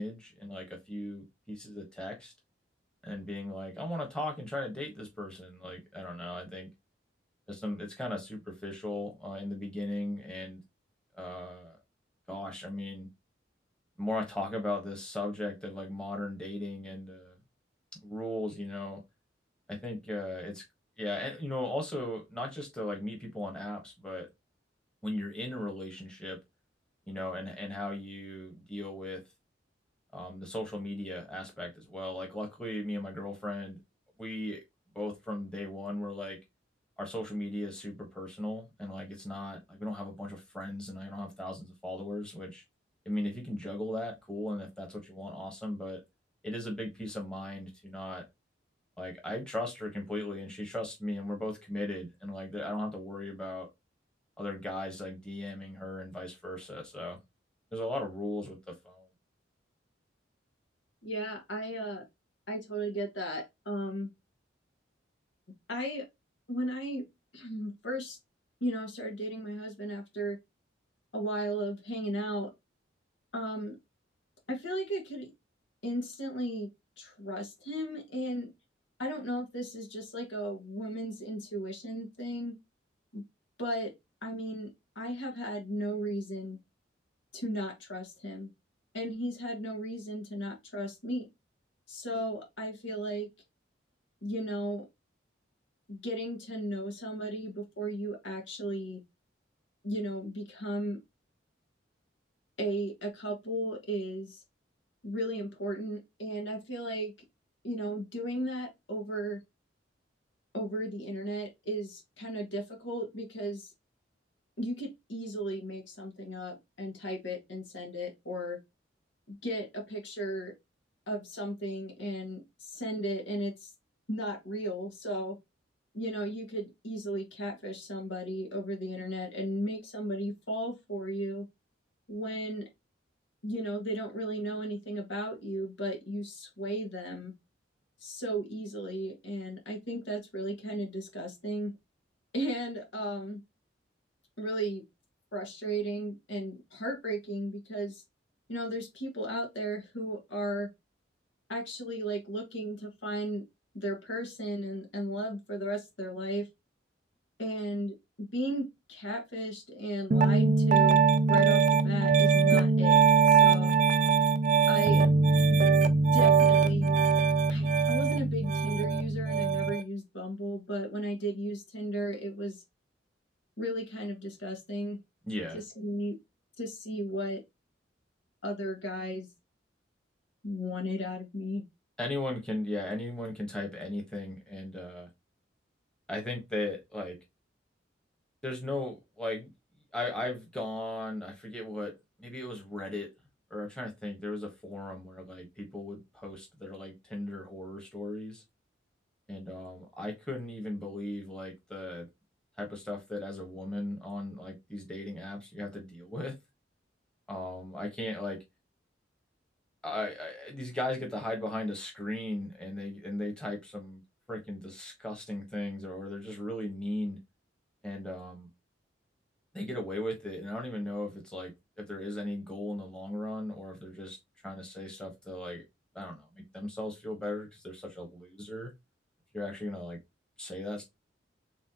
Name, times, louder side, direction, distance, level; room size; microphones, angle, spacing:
voice 1, 0.0-2.3 3.0-6.7 7.5-10.6 11.2-11.8 12.3-13.1 14.0-17.4 18.0-19.0 19.7-20.6 21.0-24.3 25.0-26.4 27.1-29.2 30.1-33.8 34.2-34.6 34.9-36.4 37.0-42.6 43.0-46.0 46.4-48.2 49.0-53.7 54.4-57.2 57.7-59.1 175.3-175.6 182.0-185.1 186.1-187.2 188.4-189.5 189.9-193.1 193.5-198.4 199.3-202.1 202.6-206.3 207.3-208.4 209.8-214.0 214.3-217.2 217.8-218.5 219.5-224.2 224.4-225.6 225.9-228.7 229.3-230.0 230.4-230.8, left 1 dB, 5° left, 1.2 m, -37 dB
voice 2, 61.0-62.0 62.5-64.1 65.7-66.1 66.5-67.0 67.3-68.2 68.6-70.4 71.1-72.5 73.3-73.8 74.5-75.3 75.8-76.7 77.0-78.5 79.0-82.5 83.1-83.2 83.6-83.9 84.2-84.7 84.9-86.6 87.3-88.5 88.9-91.3 91.9-93.3 94.2-94.9 95.9-99.0 99.8-101.0 102.6-104.4 105.0-107.1 107.6-109.4 110.5-113.7 114.6-118.6 119.3-120.5 121.1-123.7 124.1-125.4 125.9-131.4 132.1-132.7 133.4-137.3 138.0-141.7 142.3-143.4 144.4-144.8 145.3-148.0 148.5-150.7 151.5-153.4 153.7-156.5 157.4-163.0 163.3-163.8 164.7-165.0 165.5-165.6 166.1-167.0 167.5-172.6 173.6-175.0 175.5-176.2 176.6-177.4 178.4-179.3 180.4-181.6, right 1 dB, 85° left, 1.6 m, -35 dB
Piano, 160.1-169.8, right 5 dB, 40° right, 0.4 m, -23 dB
4.2 x 3.5 x 2.8 m
head